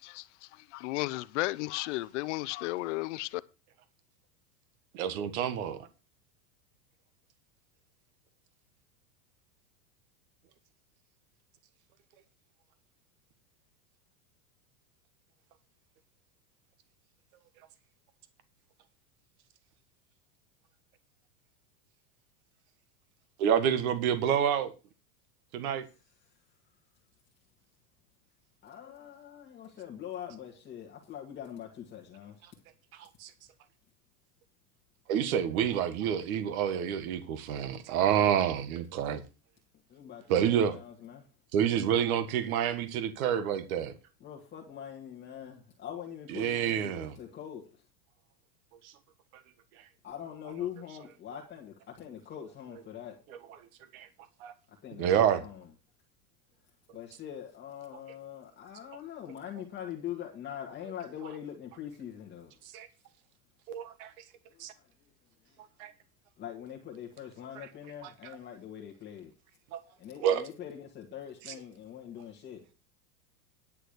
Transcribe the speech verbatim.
The ones that's betting, shit, if they want to stay over there, let them stay. That's what I'm talking about. Y'all think it's gonna be a blowout tonight? I ain't gonna say a blowout, but shit, I feel like we got them by two touchdowns. Oh, you say we like you're an Eagle? Oh yeah, you're an Eagle fan. Oh, okay. So you just, so you just really gonna kick Miami to the curb like that? Bro, fuck Miami, man. I wouldn't even Damn. the Colts. I don't know who's home. Well, I think the, I think the Colts home for that. I think they are. Home. But shit, uh, I don't know. Miami probably do got. Nah, I ain't like the way they looked in preseason though. Like when they put their first lineup in there, I didn't like the way they played. And they, they played against a third string and wasn't doing shit.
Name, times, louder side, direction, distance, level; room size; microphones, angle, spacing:
voice 1, 0.0-3.4, left 20 dB, 45° left, 0.6 m, -34 dB
voice 2, 4.9-5.8 23.4-24.7 25.5-25.8 32.9-33.3 35.1-39.2 40.3-40.8 41.5-43.9 46.3-47.1 48.8-48.9 53.3-53.6 53.9-54.1 54.4-54.5 55.0-55.4 62.7-62.9 63.7-64.1 64.6-64.7 65.8-65.9 67.5-67.7 68.0-68.1 69.7-69.8 70.2-70.4 71.5-71.6, right 9 dB, 55° right, 1.6 m, -28 dB
voice 3, 28.6-32.5 39.9-41.2 44.2-47.7 50.0-53.2 54.8-55.6 56.9-62.5 64.5-64.7 66.4-69.3 70.0-72.7, left 10 dB, 20° left, 1.9 m, -43 dB
11.0 x 6.7 x 6.6 m
supercardioid pair, 160°, 49 cm